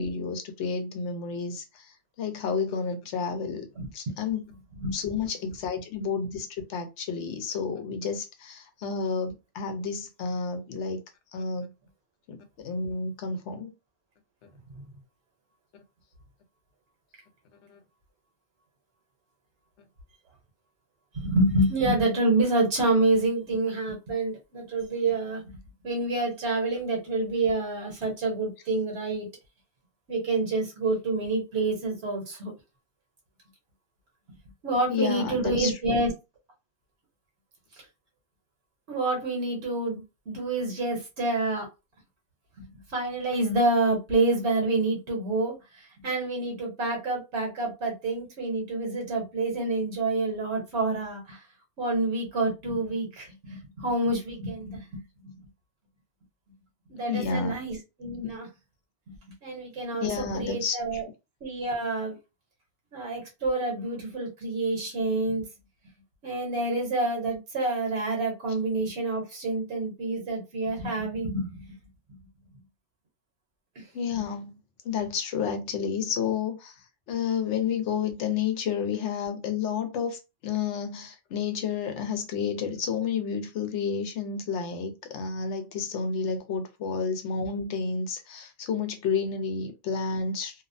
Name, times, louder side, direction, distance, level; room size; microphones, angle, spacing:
voice 1, 0.0-3.7 3.9-4.4 4.9-11.0 11.3-11.7 12.3-13.7 17.7-17.8 34.9-36.0 57.1-57.6 58.2-58.3 60.0-61.0 73.9-74.6 74.8-90.6, left 6 dB, 80° left, 0.9 m, -31 dB
voice 2, 21.1-25.4 25.8-29.3 30.1-32.5 34.6-36.1 38.9-41.7 42.6-51.4 51.8-55.0 56.9-58.5 59.4-61.1 61.4-62.1 62.9-65.4 66.2-71.7 73.8-73.9 74.1-74.2, right 2 dB, 70° right, 1.2 m, -28 dB
2.7 x 2.0 x 2.6 m
omnidirectional pair, 1.2 m